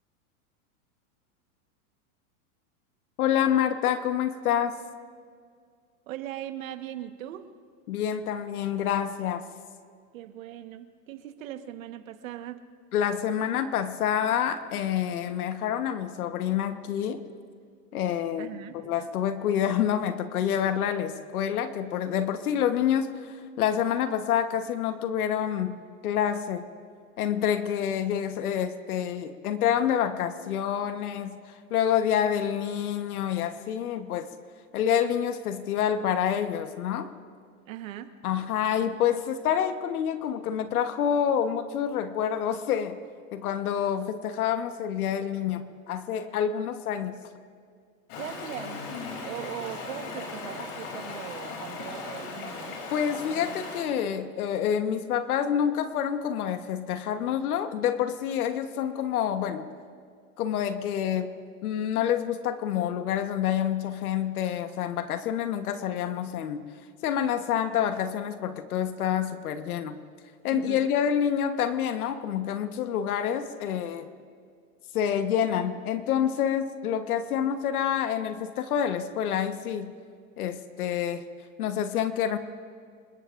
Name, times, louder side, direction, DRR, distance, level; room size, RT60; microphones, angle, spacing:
voice 1, 3.2-4.8 7.9-9.5 12.9-17.2 17.9-18.5 18.8-26.7 27.2-31.4 31.7-34.3 34.7-37.1 38.2-43.0 43.3-47.2 52.9-59.7 60.4-61.3 61.6-66.6 67.0-70.0 70.4-74.1 74.9-79.9 80.4-81.2 81.6-82.4, left 9 dB, 80° left, 8 dB, 1.3 m, -27 dB
voice 2, 6.1-7.5 10.1-12.6 18.4-18.7 37.7-38.1 48.2-48.8 49.2-52.8 70.5-71.0, right 12 dB, 65° right, 8 dB, 1.4 m, -39 dB
Stream, 48.1-53.8, left 4 dB, 40° left, 3.1 m, -38 dB
28.5 x 19.5 x 2.6 m, 2.1 s
supercardioid pair, 170°, 44 cm